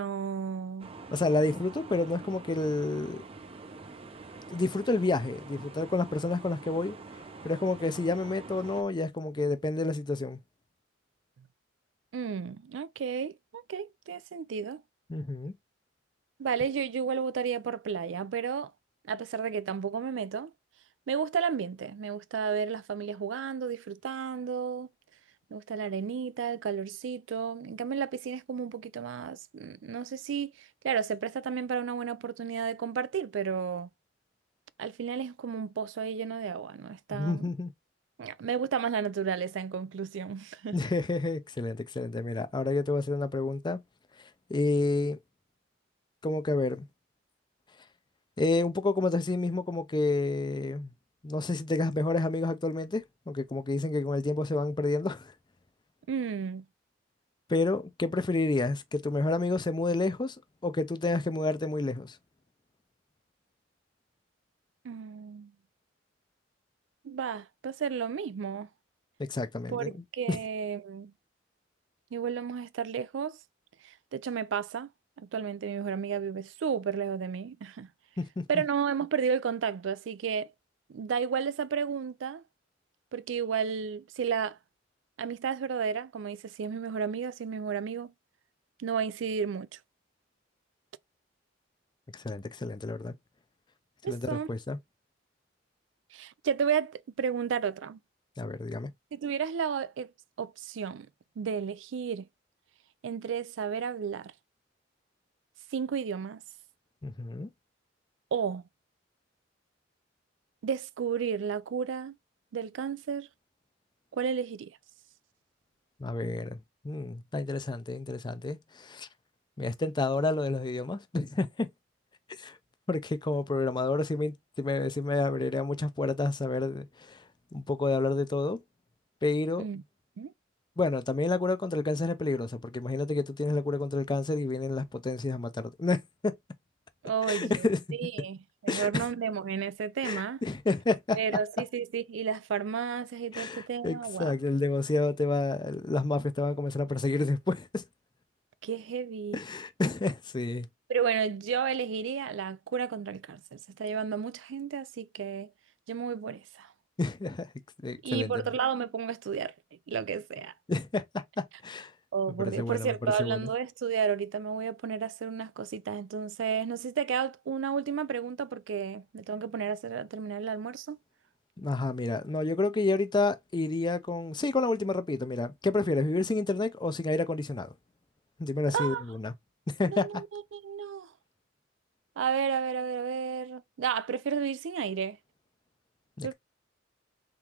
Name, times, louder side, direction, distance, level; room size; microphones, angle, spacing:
voice 1, 0.0-0.9 12.1-14.8 16.4-18.7 19.1-20.5 21.1-24.9 25.5-30.5 30.8-33.9 34.8-37.4 38.2-40.8 56.1-56.7 64.8-65.5 67.0-68.7 69.7-71.1 72.1-73.4 73.8-74.9 75.2-77.9 78.5-80.5 80.9-82.4 83.1-84.6 85.2-88.1 88.8-89.7 94.0-94.5 96.1-98.0 99.1-100.1 100.4-101.1 101.4-102.3 103.0-104.3 105.7-106.4 108.3-108.6 110.6-112.2 112.5-113.3 114.1-114.8 129.6-129.8 130.2-130.3 137.0-138.4 138.6-140.4 141.1-144.3 148.6-149.4 150.9-155.5 155.9-156.7 158.0-159.5 159.9-160.5 162.1-171.0 178.7-179.0 179.9-181.1 182.2-185.2 186.2-186.3, right 7 dB, 80° right, 0.4 m, -32 dB
sound 1, 0.8-8.8, right 3 dB, 30° right, 0.6 m, -46 dB
voice 2, 1.1-3.2 4.5-7.0 7.4-10.4 15.1-15.5 37.1-37.7 40.7-43.8 44.5-45.2 46.2-46.9 48.4-50.9 51.2-55.3 57.5-60.4 60.6-62.2 69.3-70.4 78.2-78.5 92.1-93.1 94.1-94.8 98.4-98.9 107.0-107.5 116.0-116.6 116.8-119.1 119.6-121.7 122.4-122.6 122.9-127.2 127.5-128.6 129.2-129.7 130.8-136.3 137.3-137.8 138.7-139.1 140.0-141.2 143.3-147.8 149.3-150.7 157.0-157.5 157.8-158.4 160.7-161.9 162.4-162.9 163.2-163.4 171.6-177.7 178.4-179.3 179.7-180.2 186.2-186.3, left 2 dB, 25° left, 0.5 m, -29 dB
3.7 x 3.6 x 2.9 m
head